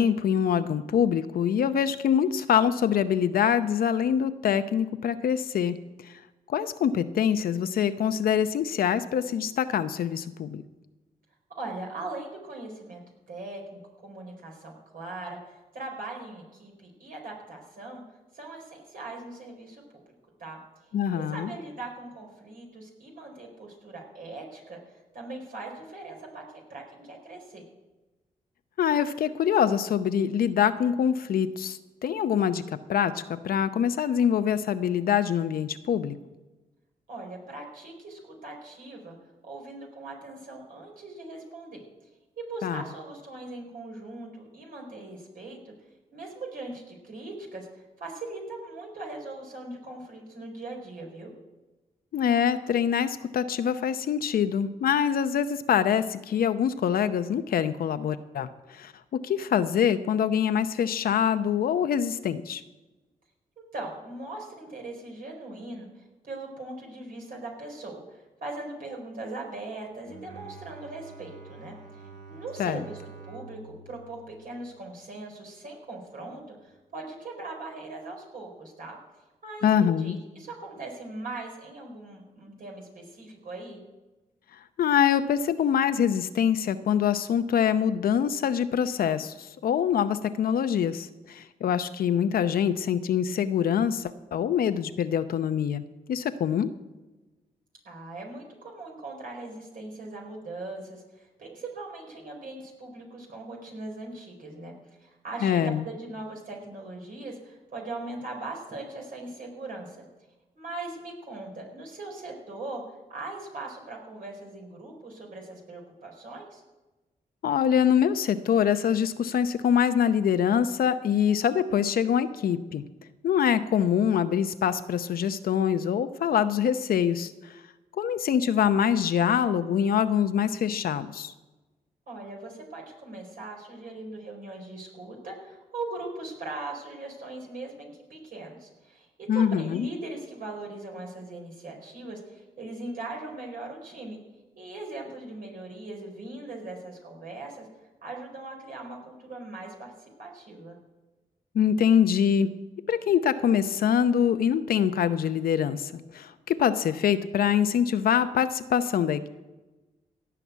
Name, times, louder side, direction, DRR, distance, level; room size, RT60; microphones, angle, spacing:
voice 1, 0.0-5.8 6.5-10.6 20.9-21.5 28.8-32.6 32.9-33.1 33.4-36.2 42.6-42.8 52.1-58.5 58.8-58.9 59.2-62.6 72.6-72.8 79.6-80.2 84.8-89.3 89.6-94.0 94.3-95.8 96.1-96.7 105.4-105.8 117.4-122.8 123.2-127.3 128.0-131.3 139.3-139.9 151.5-152.5 152.9-159.3, left 8 dB, 75° left, 11 dB, 0.7 m, -24 dB
voice 2, 11.5-13.0 13.3-18.0 18.3-19.8 20.4-20.6 21.1-26.4 26.7-27.6 37.1-39.2 39.4-41.8 42.4-45.7 46.1-51.3 63.6-71.8 72.3-73.0 73.3-79.0 79.4-83.8 97.8-104.7 105.0-110.0 110.6-112.8 113.1-116.6 132.1-144.2 144.6-147.6 148.0-149.9 150.2-150.7, right 2 dB, 70° right, 0 dB, 4.8 m, -40 dB
Bowed string instrument, 70.0-75.3, right 4 dB, 90° right, 2.3 m, -48 dB
17.0 x 6.0 x 8.2 m, 1.1 s
cardioid pair, 70°, 15 cm